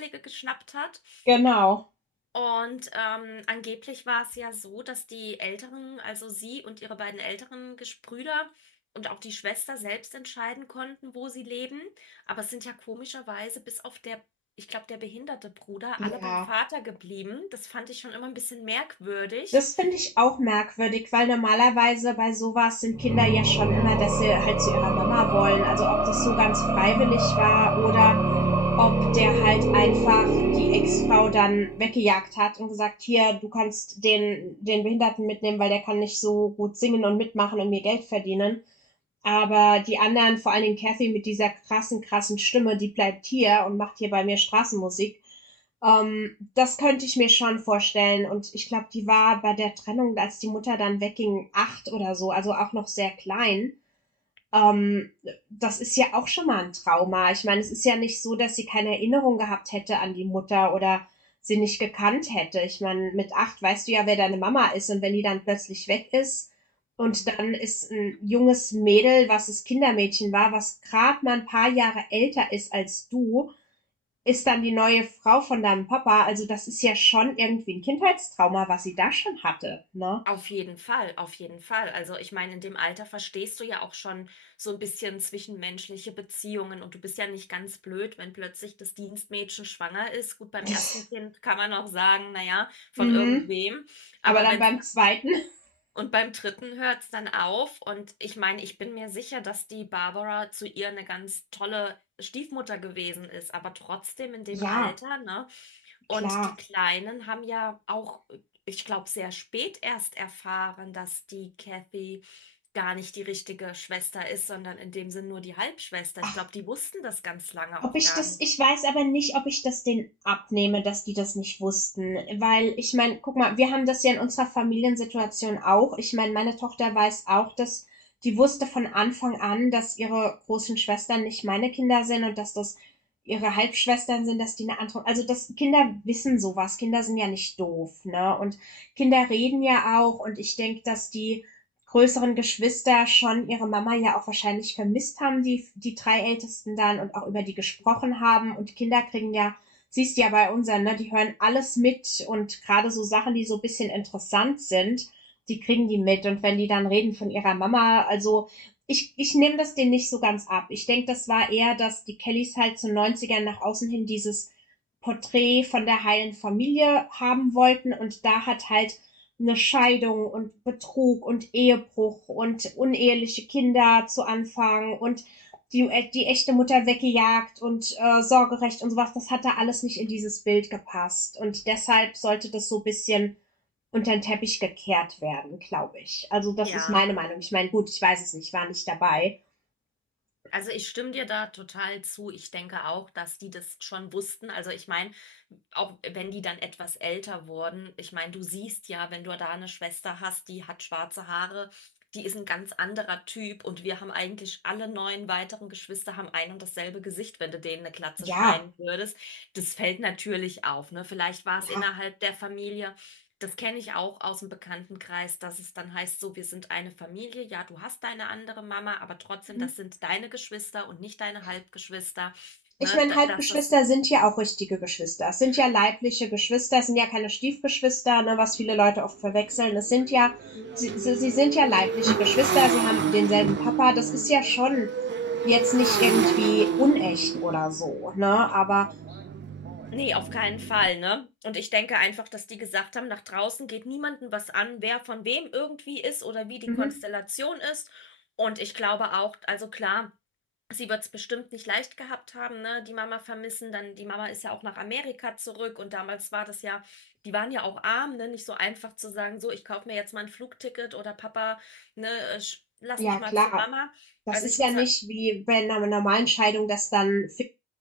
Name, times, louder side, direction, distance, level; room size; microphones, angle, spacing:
voice 1, 0.0-1.3 2.3-8.5 8.9-14.2 14.7-19.6 67.0-67.3 80.3-94.6 96.0-108.4 108.7-118.3 186.6-187.0 190.5-195.4 195.7-223.4 230.5-230.7 239.9-250.1 250.7-262.6 262.8-263.3 263.6-263.9 264.3-264.8, left 5 dB, 40° left, 0.8 m, -32 dB
voice 2, 1.3-1.8 16.2-16.4 19.5-28.2 28.8-38.6 39.2-45.5 45.8-46.3 46.6-53.7 54.5-55.3 55.6-61.0 61.5-66.4 67.0-73.5 74.3-80.2 90.6-91.0 93.0-93.4 94.3-95.5 104.5-104.9 106.2-106.5 116.2-116.4 117.8-127.8 128.2-132.9 133.3-141.4 141.9-149.6 149.9-155.0 155.5-164.4 165.0-168.9 169.4-175.4 175.7-183.3 183.9-189.3 208.2-208.6 211.7-211.8 219.6-219.7 222.8-234.9 235.4-239.2 246.7-246.9 263.0-263.6 264.3-267.4, left 1 dB, 10° left, 1.2 m, -24 dB
sound 1, 22.9-32.0, right 2 dB, 10° right, 0.8 m, -23 dB
Motorcycle, 228.3-228.4 228.8-229.0 229.3-240.9, right 7 dB, 40° right, 0.7 m, -28 dB
3.4 x 3.4 x 4.4 m
cardioid pair, 90°, 30 cm